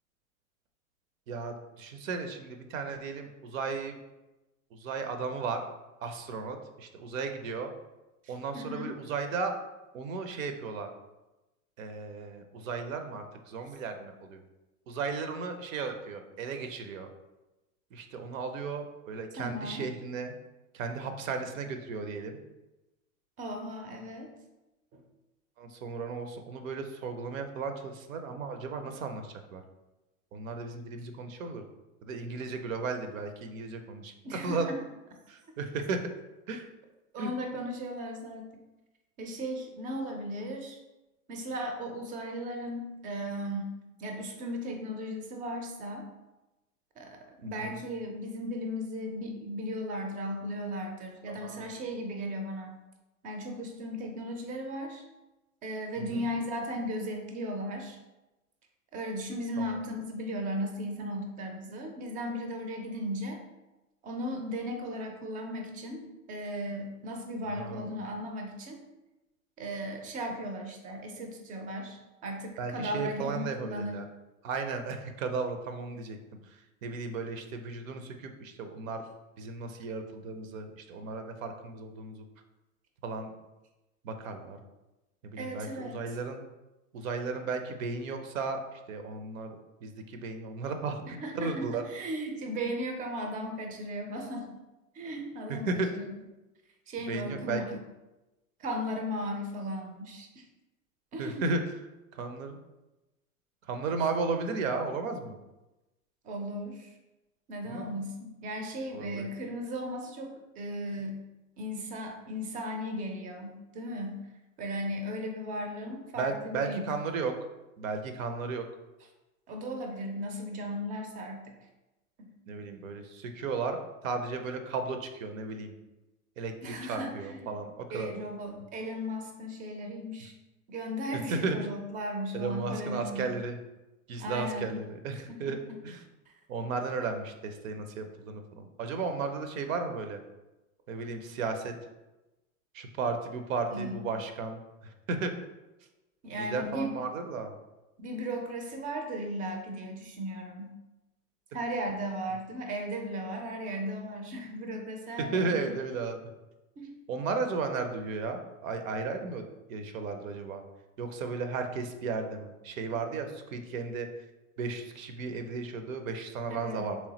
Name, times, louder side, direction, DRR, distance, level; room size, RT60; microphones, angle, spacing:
voice 1, 1.3-4.0 4.7-5.7 6.0-7.7 8.3-9.6 9.9-10.9 11.8-14.4 14.9-17.1 17.9-20.3 20.7-22.4 25.6-29.6 30.3-31.6 32.0-34.1 34.4-34.7 35.3-36.0 36.5-36.7 37.2-37.3 47.4-47.8 51.3-51.7 56.0-56.3 59.6-59.7 67.5-68.0 72.6-74.0 74.4-76.2 76.4-79.0 79.4-82.2 83.0-83.3 84.0-84.6 85.2-86.5 86.9-91.0 91.3-91.8 95.5-95.9 97.1-97.6 101.2-101.6 102.1-102.6 103.7-105.4 107.6-107.9 108.9-109.3 116.2-117.4 117.8-118.6 122.5-123.8 124.0-125.7 126.4-128.1 131.1-131.7 132.3-133.6 134.1-135.6 135.8-136.0 136.5-140.2 140.9-141.7 142.7-145.3 146.3-147.5 155.3-156.3 157.1-160.6 161.0-164.1 164.6-167.0, right 4 dB, 65° right, 7 dB, 0.6 m, -35 dB
voice 2, 8.5-8.9 19.4-19.9 23.4-24.3 24.9-25.0 34.2-34.8 37.1-38.5 39.2-40.8 41.3-43.7 44.0-46.1 47.0-52.7 53.2-55.0 55.6-58.0 58.9-63.4 64.0-68.8 69.6-74.0 85.4-86.0 91.1-94.5 94.9-96.0 96.9-97.8 98.6-100.4 101.1-101.5 106.2-106.9 107.5-111.2 111.6-114.2 114.6-116.9 119.5-121.4 122.2-122.3 126.6-127.5 127.9-130.3 130.7-133.3 134.2-134.7 135.3-135.4 136.3-136.4 137.0-137.1 143.7-144.1 146.2-147.0 148.0-150.7 151.5-155.7 156.8-156.9 166.5-166.9, equal, 20° right, 3 dB, 0.4 m, -36 dB
3.4 x 3.1 x 2.8 m, 1.0 s
hypercardioid pair, 95°, 44 cm